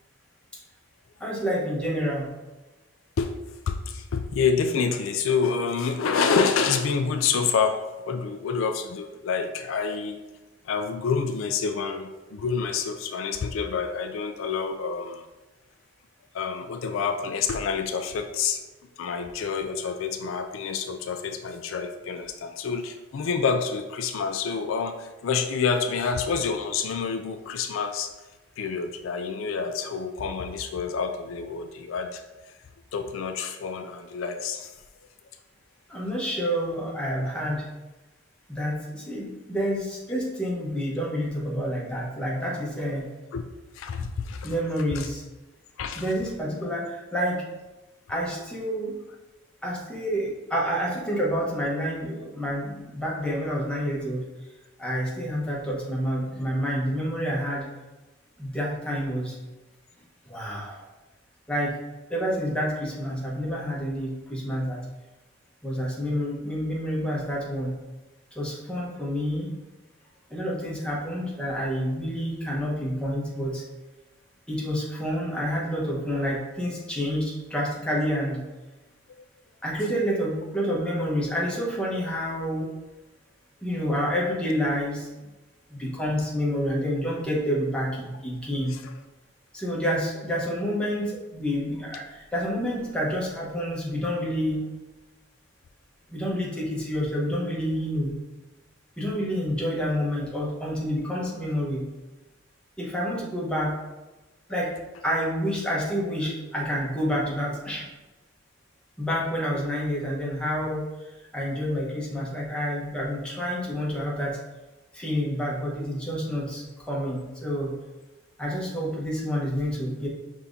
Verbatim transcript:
How's life in general? Yeah, definitely. So um, it's been good so far. What do what do I have to do? Like I I've groomed myself and groomed myself to an extent whereby I don't allow um, um whatever happen externally to affect my joy or to affect my happiness or to affect my drive. You understand? So moving back to Christmas. So um, if, I should, if you had to be asked, what's your most memorable Christmas period that you knew that oh come on, this was out of the world. You had top notch fun and the likes. I'm not sure I have had that. See, there's this thing we don't really talk about like that. Like that is a memories. There's this particular like I still I still I, I I still think about my nine my back then when I was nine years old. I still have that thought in my mind, in my mind. The memory I had that time was wow. Like ever since that Christmas, I've never had any Christmas that was as mem- mem- memorable as that one. It was fun for me. A lot of things happened that I really cannot pinpoint, but it was fun. I had a lot of fun. Like things changed drastically, and I created a lot of lot of memories. And it's so funny how you know our everyday lives becomes memory, and then we don't get them back again. So there's there's a moment we, we uh, there's a moment that just happens. We don't really we don't really take it seriously. We don't really you know we don't really enjoy that moment or, until it becomes memory. If I want to go back, like I wish I still wish I can go back to that back when I was nine years and then how I enjoyed my Christmas. Like I I'm trying to want to have that feeling back, but it is just not coming. So I just hope this one is going to get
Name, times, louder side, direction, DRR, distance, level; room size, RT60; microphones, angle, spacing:
voice 1, 1.2-2.3 35.9-37.6 38.5-43.1 44.4-45.2 45.9-47.4 48.1-49.0 49.6-54.2 54.8-57.6 58.4-59.4 60.3-60.8 61.5-61.7 62.1-64.8 65.6-67.7 68.3-69.5 70.3-73.6 74.5-78.4 79.6-82.7 83.6-85.1 85.7-88.7 89.5-94.6 96.1-98.2 99.0-101.8 102.8-103.7 104.5-104.7 105.0-107.8 109.0-110.8 111.3-114.4 114.9-117.7 118.4-120.1, equal, 5° left, -5 dB, 1.1 m, -28 dB
voice 2, 3.7-7.8 8.0-10.2 10.7-15.3 16.3-18.6 19.0-28.1 28.6-32.2 32.9-34.7 43.3-43.4 43.7-44.5 44.9-45.1 45.8-46.1 88.7-88.8, left 5 dB, 70° left, 7 dB, 0.4 m, -27 dB
5.7 x 3.5 x 2.7 m, 1.1 s
head